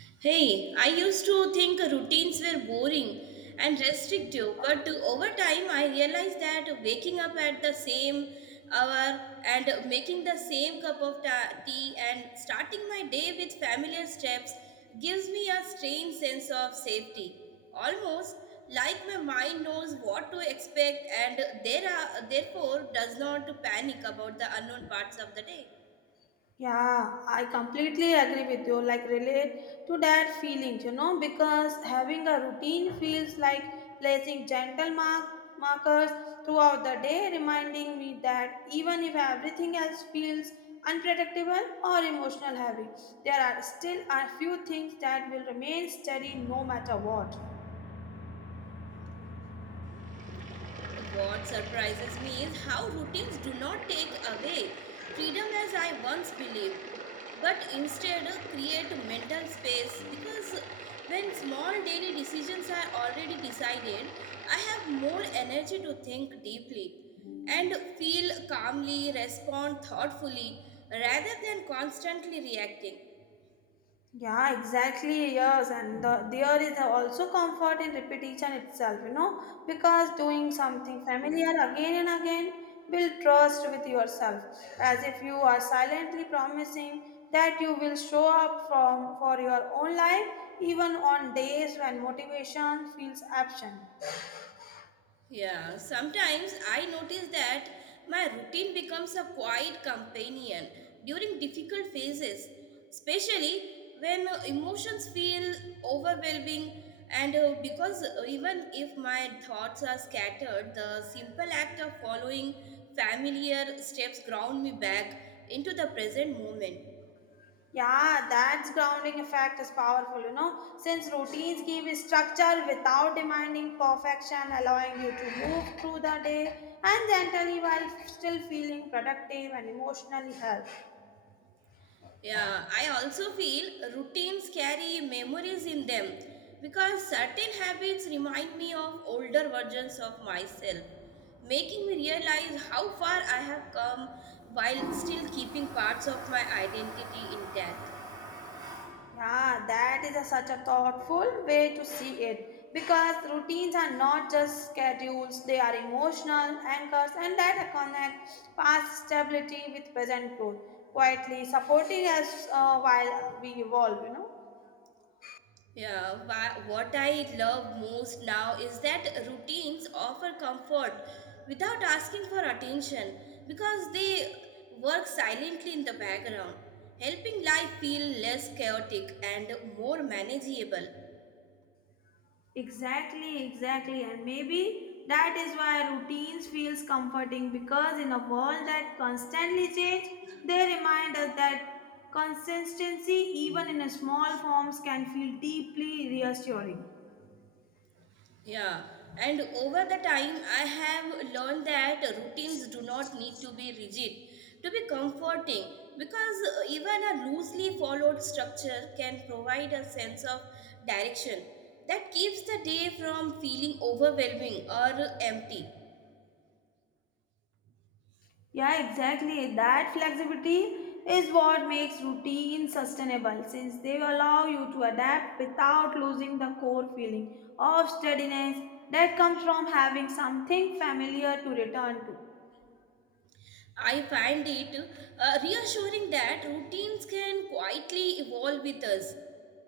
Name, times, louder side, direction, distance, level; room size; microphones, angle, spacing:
voice 1, 0.0-14.5 14.9-17.3 17.7-18.3 18.7-25.7 51.0-56.9 57.3-66.9 67.5-70.6 70.9-73.0 95.3-102.5 103.1-106.8 107.1-112.6 113.0-115.2 115.5-116.8 132.2-136.2 136.6-140.8 141.4-147.8 165.8-174.4 174.7-176.6 177.0-180.9 198.4-211.5 211.9-215.7 233.4-239.1, right 12 dB, 70° right, 0.5 m, -32 dB
voice 2, 26.6-40.6 40.8-47.4 55.0-55.4 60.0-60.2 67.2-67.5 74.1-82.6 82.9-87.0 87.3-94.9 117.7-130.9 132.0-132.5 149.1-152.4 152.7-160.6 160.9-164.3 165.2-165.4 182.6-191.7 192.1-196.8 218.5-227.3 227.6-232.2, left 9 dB, 50° left, 0.4 m, -29 dB
sound 1, 46.3-53.4, left 1 dB, 65° left, 1.6 m, -43 dB
sound 2, 49.8-65.4, right 4 dB, 40° right, 1.4 m, -44 dB
Toilet flush, 139.8-151.3, right 1 dB, 20° right, 2.3 m, -45 dB
11.0 x 6.2 x 8.0 m
cardioid pair, 90°, 20 cm